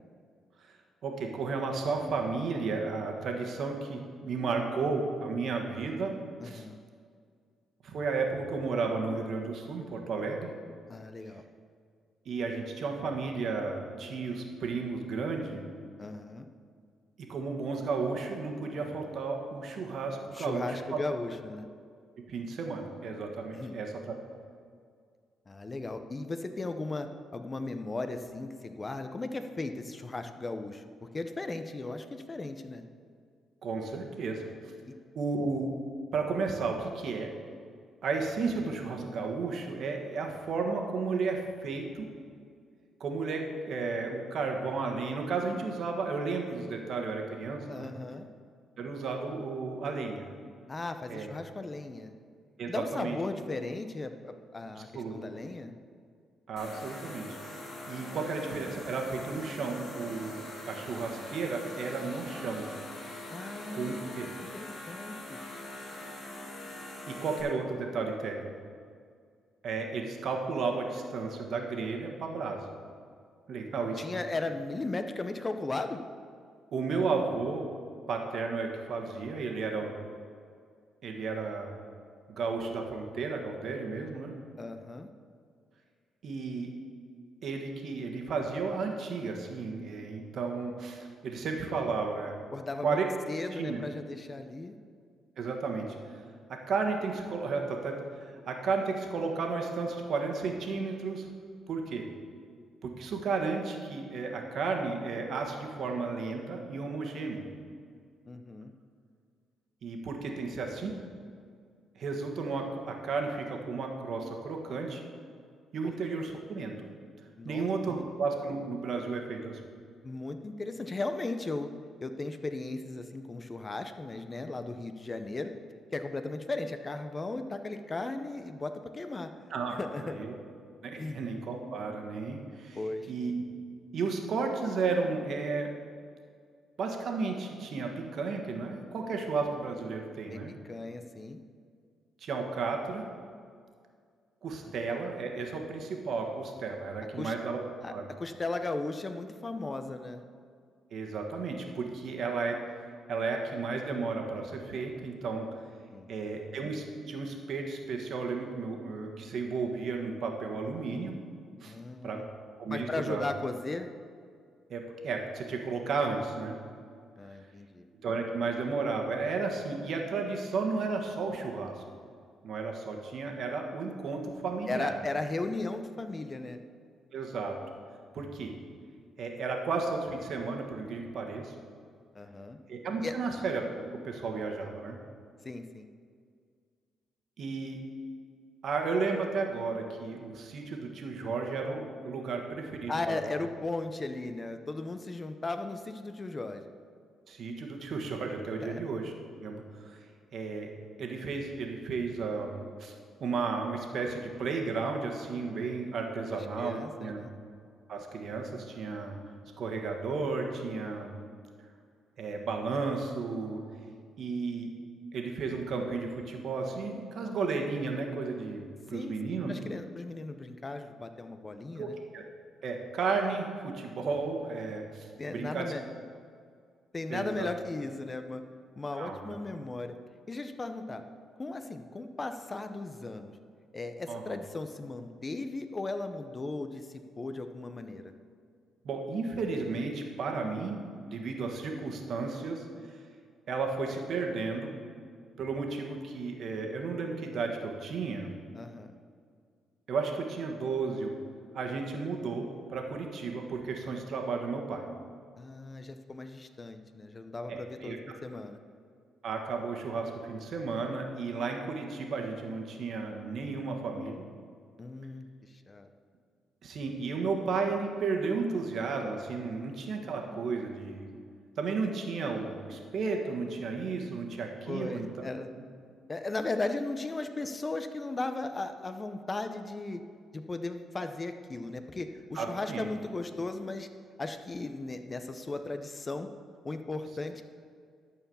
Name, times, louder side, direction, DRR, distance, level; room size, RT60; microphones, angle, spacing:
voice 1, 1.0-6.2 6.4-6.6 7.8-10.5 12.2-15.6 17.3-21.0 22.3-24.2 33.6-34.7 35.1-35.7 36.1-37.3 38.0-42.1 43.0-47.9 48.8-50.2 51.1-51.3 52.6-53.2 54.9-55.2 56.5-57.4 57.9-62.6 63.7-64.3 67.1-68.5 69.6-72.7 73.5-74.2 76.7-77.7 78.1-80.0 81.0-81.7 82.3-84.3 86.2-86.7 87.4-92.3 92.8-93.1 93.5-93.8 95.4-95.9 96.5-101.3 101.7-102.1 102.8-107.5 109.8-110.9 111.9-115.0 115.7-116.7 117.4-119.6 129.5-130.3 130.8-132.8 133.1-133.4 133.9-135.7 136.8-140.5 142.2-143.0 144.4-147.6 147.9-148.1 150.9-152.6 153.1-155.5 156.1-161.1 161.6-161.7 162.0-162.2 162.6-163.2 164.7-166.5 168.0-171.8 172.4-174.9 177.1-177.6 178.1-178.5 179.2-181.5 182.7-183.6 184.0-185.0 187.4-187.8 188.6-193.3 197.3-199.1 199.4-200.0 200.3-200.7 201.0-202.9 203.2-207.3 207.9-209.2 209.6-211.2 212.2-213.6 214.2-214.7 215.1-219.5 221.7-222.2 222.6-225.7 227.1-227.5 229.0-229.3 234.1-234.3 238.8-240.8 241.1-242.6 243.5-244.7 245.4-248.3 249.9-251.1 251.5-254.9 257.5-258.0 259.2-264.2 266.6-271.1 271.6-275.1 282.3-282.9, right 4 dB, 65° right, 2 dB, 1.4 m, -33 dB
voice 2, 6.4-6.8 10.9-11.4 16.0-16.5 20.3-21.7 23.5-23.8 25.5-32.9 34.9-35.0 47.6-48.3 50.7-52.2 52.7-55.7 63.3-65.4 74.0-76.0 84.6-85.1 92.5-93.0 93.3-94.8 108.2-108.7 115.8-115.9 117.4-118.1 120.0-121.7 122.0-125.5 125.9-129.3 129.7-130.2 131.0-131.2 132.7-133.1 140.3-141.4 147.2-147.3 147.8-150.2 155.9-156.1 161.6-162.3 162.7-163.9 167.2-167.9 174.7-176.6 182.1-182.6 183.0-183.2 185.4-185.9 192.9-196.6 198.6-198.8 206.3-207.3 218.9-222.0 225.2-225.8 226.9-228.4 228.8-229.9 230.3-231.0 231.4-233.4 233.7-238.1 248.5-248.9 255.4-258.6 264.8-265.3 265.5-265.9 274.7-275.5 276.1-280.0 280.3-283.9 284.2-286.3 286.6-287.4, left 2 dB, 25° left, 8 dB, 0.7 m, -37 dB
sound 1, 56.6-67.4, left 1 dB, 45° left, 2.9 m, -43 dB
12.5 x 4.7 x 7.1 m, 2.1 s
cardioid pair, 90°, 0 cm